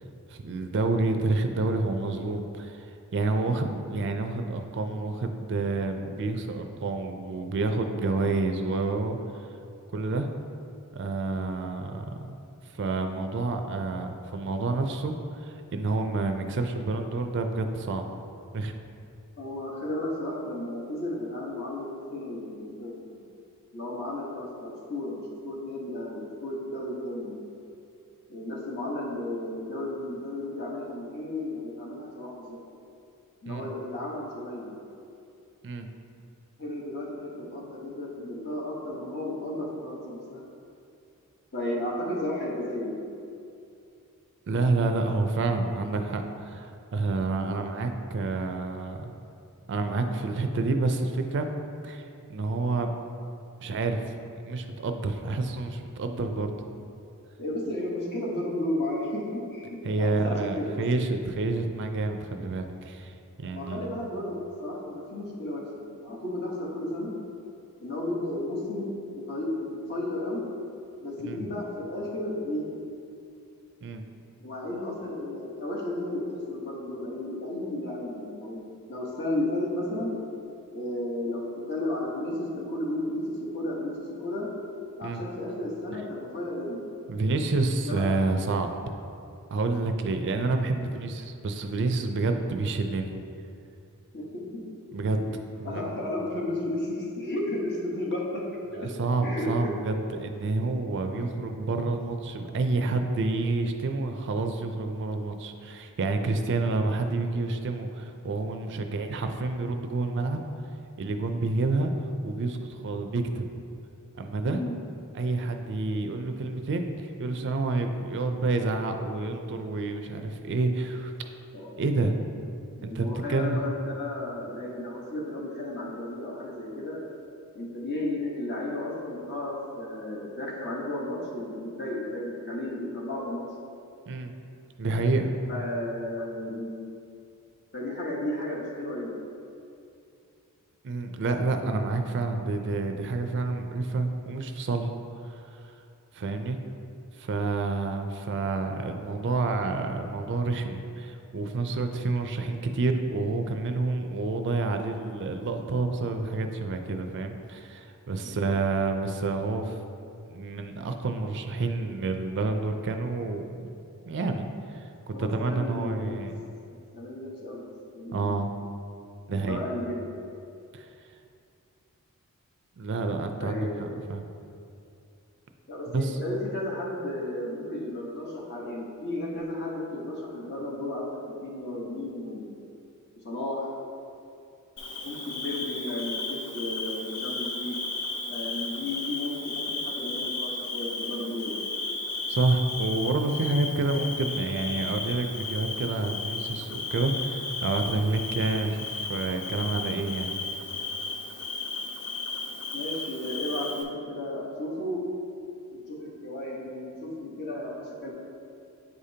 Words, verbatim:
الدوري تاريخ الدوري هو مظلوم. يعني هو واخد يعني واخد أرقام، واخد آه، بيكسر أرقام وبياخد جوائز و و- و. كل ده. آه فالموضوع آه فالموضوع نفسه إن هو ما ما يكسبش البالون دور ده بجد صعب، رخم. هو خلي بالك صلاح لما اعتزل اتعامل معاملة كينج بالنسبة له، اللي هو معاملة خلاص أنا أسطورة، مش أسطورة نادي، لا أسطورة دوري كامل. يعني نفس المعاملة اللي الدوري الدوري بيعملها للمهري كان بيتعاملها صلاح بالظبط، إن هو مم. اللي عمله مش قليل. مم. هنري دلوقتي ممكن مقدر جدا في إنجلترا أكتر من هو مقدر في فرنسا مثلا، فأعتقد صلاح هيبقى زيه. لا لا لا، هو فعلا عندك حق. آه أنا معاك. آه أنا معاك في الحتة دي، بس الفكرة إن هو مش عارف، مش متقدر، حاسه مش متقدر برضه. هي بس هي مشكلة في بالون دور معاه هي عشان عشان كده بس. خيشت خيشت معاه جامد، خلي بالك ما خلي يعني. بالك برضه صلاح بيبقى فيه مشكلة وحشة على طول بتحصل كل سنة، إن هو بيبدأ الموسم بطريق مسيطر قوي، بس يجي مم. بقى في الآخر يهبط. مم. ومع ان اصلا الاواخر دي هي اللي بتحسم البالون دور، لان لأي يعني يعني لو السنه اللي فاتت مثلا، آه، لو بتتكلم على فينيسيوس كان كله بيقول فينيسيوس ياخدها فينيسيوس ياخدها، مم. عشان في اخر السنه كانت رفيع جامد. فينيسيوس انما آه صعب. هقول لك ليه، لان انا بحب فينيسيوس، بس فينيسيوس بجد بيشلني، بجد. انا انا ما بحبش فينيسيوس مش للدرجه. صعب صعب بجد ان هو بيخرج بره الماتش، اي حد يشتمه خلاص يخرج بره الماتش. يعني كريستيانو لما حد بيجي يشتمه وهو المشجعين حرفيا بيرد جوه الملعب، اللي جون بيجيبها وبيسكت خالص بيكتب. اما ده اي حد يقول له كلمتين يقول له السلام عليكم، يقعد بقى يزعق وينطر ومش عارف ايه. ايه ده؟ انت هو خلي بالك بتتكلم. الراجل ده بقى يعني لو سيبك ان هو بيتخانق مع الجماهير او حاجه زي كده، انت ليه اللعيبه اصلا بتعرف آه، ترخم عليه جوه الماتش وتضايقه، فاهم؟ تخليه يطلعه من الماتش. امم دي حقيقة. ف... فدي حاجه دي حاجه مش حلوه ليه. مم. لا لا، انا معاك فعلا، دي, دي, دي حاجه فعلا مقرفه ومش في صالحه، فاهمني. ف فالموضوع الموضوع رخم، وفي نفس الوقت في مرشحين كتير وهو كان منهم، وهو ضيع عليه اللقطه بسبب حاجات شبه كده، فاهم. بس آه، بس هو ف- من اقوى المرشحين للبالون دور كانوا، يعني كنت هو اتمنى ان هو لامين ي... يامس، لامين يامس يامس اه ده هي. رائع جدا. لا لا، انت عندك حق آه، فعلا. لا بس بس في كذا حد آه، ممكن يبقى مترشح على- يعني في كذا حد ممكن يترشح للبالون دور، عندك رافينيا ويمين و- وصلاح، ممكن ديمبلي يعني كسب تشامبيونز ليج، يعني دي دي ممكن ممكن حتى يكون مترشح للبالون دور يعني. صح، وبرضه في حاجات كده ممكن يعني اوري لك فيديوهات كده عن فينيسيوس وكده، ابعت لك لينك يعني اشوف آه، الكلام على ايه يعني. ماشي، آه، ابعت ممكن كده اشوفه ونشوف لك رأيك، ونشوف كده نقاش الكلام.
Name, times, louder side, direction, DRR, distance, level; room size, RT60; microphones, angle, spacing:
voice 1, 0.3-9.2 9.9-10.3 10.9-12.4 12.7-15.1 15.4-18.0 18.5-18.7 33.5-33.7 35.6-35.9 44.5-49.1 49.7-51.5 51.8-53.0 53.6-54.0 54.4-56.5 59.9-63.1 63.4-64.0 71.2-71.4 73.8-74.0 85.0-85.2 87.1-88.7 89.5-93.1 94.9-95.2 95.6-96.0 98.8-110.5 111.0-111.9 112.2-113.5 114.1-114.6 115.1-121.1 121.8-122.2 122.8-123.6 134.1-134.4 134.8-135.3 140.8-144.9 145.3-145.4 146.1-146.6 147.2-159.8 160.3-163.7 164.1-164.5 164.7-166.4 168.1-168.5 169.3-169.6 170.7-170.9 172.8-173.7 174.1-174.2 175.9-176.2 192.3-200.3, right 3 dB, 55° right, 6 dB, 0.4 m, -29 dB
voice 2, 19.4-23.2 23.7-27.5 28.3-32.6 33.4-34.8 36.6-40.4 41.5-43.0 57.4-60.8 63.5-67.1 67.8-70.4 71.0-72.8 74.4-78.6 78.9-80.1 80.7-84.5 85.0-86.8 87.8-88.2 94.1-94.6 95.2-98.4 98.7-98.9 99.2-99.7 101.2-101.4 114.5-114.7 121.5-121.7 122.8-127.0 127.5-133.4 135.5-136.8 137.7-139.1 158.4-158.5 165.1-166.2 166.9-167.7 167.9-168.5 169.5-170.2 173.4-173.9 175.7-182.6 183.2-183.7 185.0-187.8 188.3-191.6 202.7-205.0 205.7-208.1, left 1 dB, 50° left, -3 dB, 1.1 m, -33 dB
Bird / Cricket, 184.8-203.8, left 3 dB, 80° left, 0.7 m, -34 dB
8.3 x 5.0 x 2.8 m, 2.5 s
head